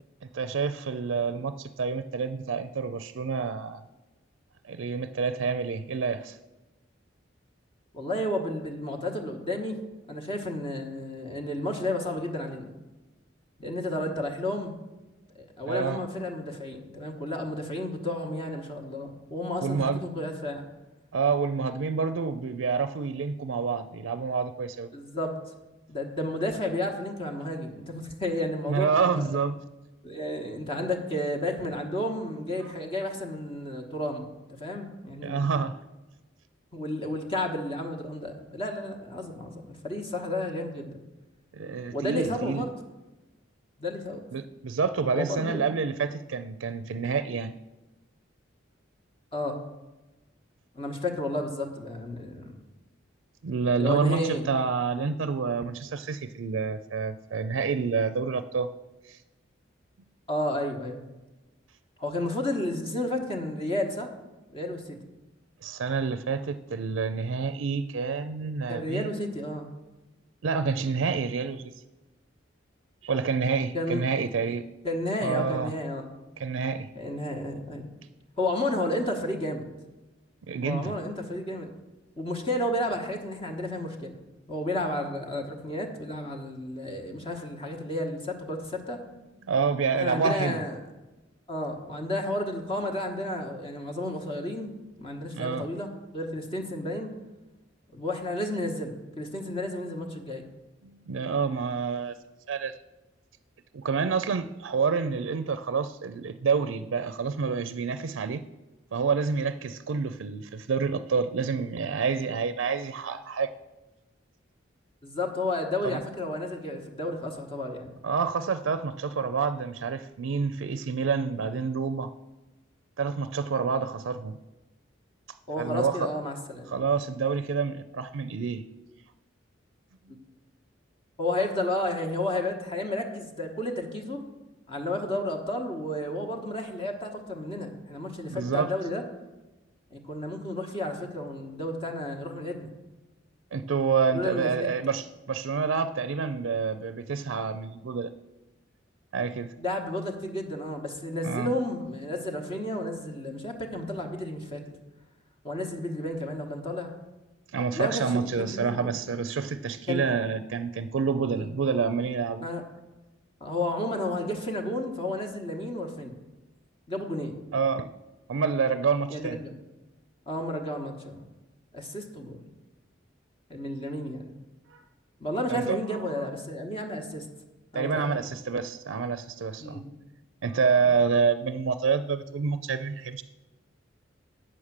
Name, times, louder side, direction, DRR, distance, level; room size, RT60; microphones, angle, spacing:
voice 1, 0.3-3.8 4.7-6.4 15.7-16.0 19.6-20.0 21.1-24.9 28.7-29.6 35.2-35.7 41.5-42.7 44.3-47.5 53.4-58.7 59.1-59.2 65.6-69.1 70.4-71.7 73.0-74.6 75.2-75.7 76.4-76.9 80.5-80.9 89.5-90.6 95.3-95.6 100.8-102.1 102.5-102.8 103.7-108.4 108.9-113.5 115.8-116.0 118.0-122.1 123.0-124.3 125.6-126.1 126.7-128.6 138.3-138.7 143.5-148.1 149.1-149.5 151.2-151.5 157.5-162.5 167.5-167.9 168.3-169.4 174.7-174.8 175.5-176.0 177.7-179.8 180.4-183.2, right 5 dB, 80° right, 12 dB, 0.4 m, -28 dB
voice 2, 7.9-9.8 10.1-12.7 13.6-14.7 15.6-20.6 24.9-25.3 25.9-29.4 30.0-35.5 36.7-41.0 41.9-42.7 43.8-44.2 45.1-45.7 49.3-49.6 50.7-52.5 53.8-54.5 60.3-61.0 62.0-64.1 64.5-65.0 68.7-69.7 73.7-74.1 74.8-76.0 77.0-77.9 78.4-79.6 80.6-81.7 82.2-84.2 84.5-89.0 89.9-90.8 91.5-94.7 95.0-97.1 97.9-100.4 115.0-118.0 125.5-126.7 130.1-130.2 131.2-134.2 134.7-139.0 139.9-142.7 144.1-144.7 149.6-154.6 155.4-156.9 157.7-158.9 159.9-160.0 161.3-161.5 162.4-162.6 163.4-166.1 166.9-167.4 169.1-169.5 170.3-171.2 171.7-172.4 173.5-174.3 175.2-177.2 177.7-178.3 179.6-179.9, left 1 dB, 30° left, 2 dB, 1.2 m, -32 dB
8.7 x 6.5 x 7.3 m, 1.1 s
head